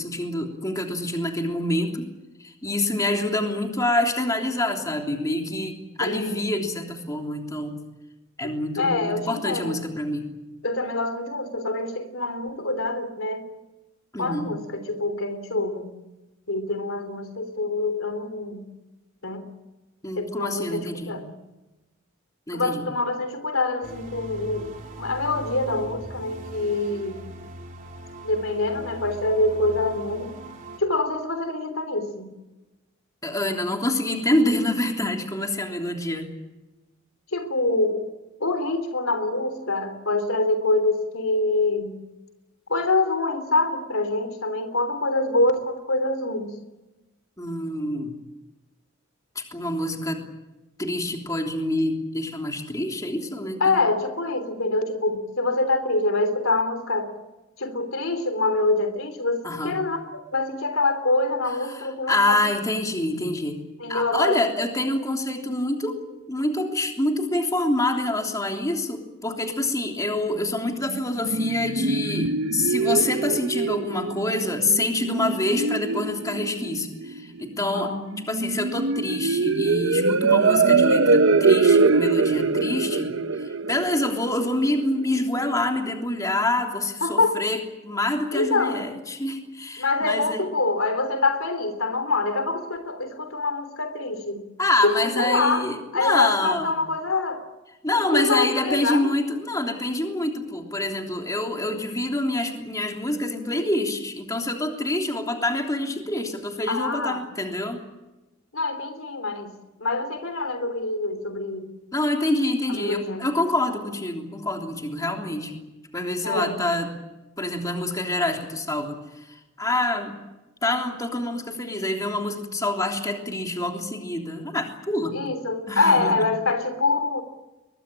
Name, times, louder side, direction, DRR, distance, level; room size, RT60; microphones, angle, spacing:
voice 1, 0.0-2.1 2.4-7.8 8.4-10.3 14.1-14.5 20.0-21.1 22.5-22.8 33.2-36.3 47.4-48.1 49.3-50.3 50.8-53.8 59.4-59.8 61.7-63.6 63.9-66.0 66.3-77.9 78.3-83.1 83.4-87.6 87.8-90.4 94.6-96.7 97.8-107.9 111.9-115.6 115.9-116.9 117.4-120.1 120.6-125.2 125.7-126.2, left 1 dB, 15° left, 2 dB, 3.3 m, -26 dB
voice 2, 6.0-6.5 8.8-9.8 10.6-13.5 14.2-15.9 16.5-18.7 19.2-19.5 20.2-21.3 22.5-24.7 25.0-27.2 28.2-30.3 30.8-32.3 37.3-38.1 38.4-42.0 42.7-46.5 53.6-57.1 57.6-62.5 63.8-64.4 77.7-78.1 87.0-87.4 88.3-88.8 89.8-94.4 94.8-95.7 95.9-97.4 97.9-99.1 106.7-107.2 108.5-109.5 109.8-111.7 112.7-113.3 116.2-116.6 125.1-127.2, left 2 dB, 85° left, 9 dB, 3.4 m, -25 dB
sound 1, 23.8-30.8, right 1 dB, 40° right, 3.8 m, -40 dB
sound 2, 70.9-84.9, right 4 dB, 65° right, 0.9 m, -23 dB
23.0 x 22.0 x 8.8 m, 1.0 s
head